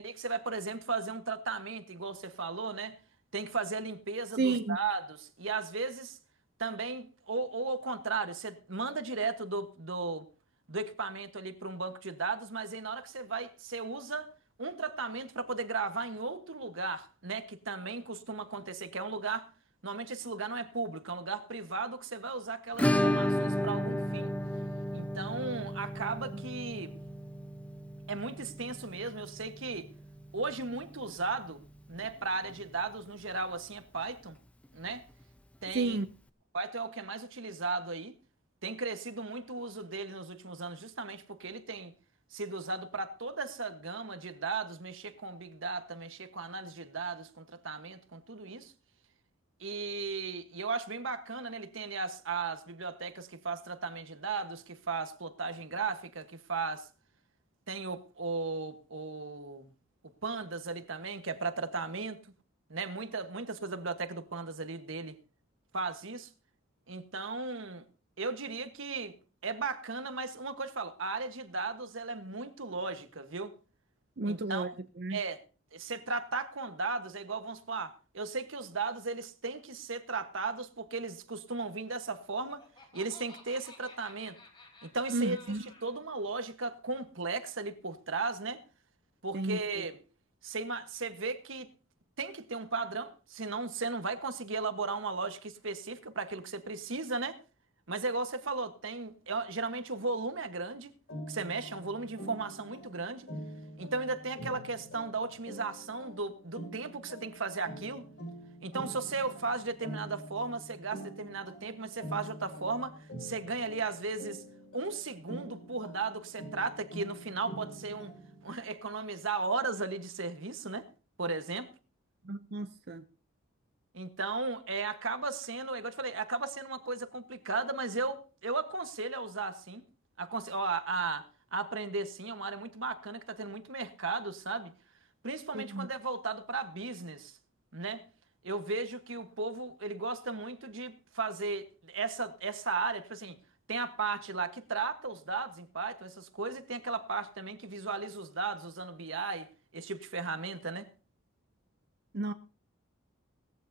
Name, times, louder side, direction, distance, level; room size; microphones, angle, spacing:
voice 1, 0.0-3.0 3.3-6.2 6.6-10.2 10.7-14.3 14.6-19.5 19.8-24.3 24.9-26.9 28.1-29.9 30.3-31.6 31.9-34.4 34.7-35.0 35.6-36.0 36.5-38.1 38.6-41.9 42.3-48.7 49.6-56.9 57.7-59.7 60.2-62.2 62.7-65.2 65.7-66.3 66.9-67.9 68.2-69.2 69.4-73.5 74.2-74.7 75.1-75.4 75.7-82.6 82.9-84.4 84.8-85.4 85.8-88.6 89.2-90.0 90.4-91.7 92.2-97.4 97.9-100.9 101.3-103.3 103.8-108.0 108.6-114.4 114.7-118.1 118.4-120.9 121.2-121.7 123.9-129.8 130.2-134.7 135.2-137.3 137.7-138.0 138.4-143.4 143.7-150.9, right 4 dB, 70° right, 1.4 m, -36 dB
voice 2, 4.4-4.8 35.7-36.1 74.2-74.7 75.0-75.2 85.1-85.6 89.3-89.8 122.2-123.0 135.5-135.9 152.1-152.3, right 3 dB, 50° right, 0.6 m, -32 dB
Acoustic guitar / Strum, 22.8-31.4 31.6-31.7 32.0-32.1 32.5-32.6 34.6-34.7 35.9-36.0, left 1 dB, 5° left, 0.6 m, -33 dB
Laughter, 82.1-85.9, left 3 dB, 25° left, 3.9 m, -53 dB
sound 1, 101.1-118.5, right 1 dB, 60° left, 6.5 m, -46 dB
19.0 x 14.5 x 2.8 m
head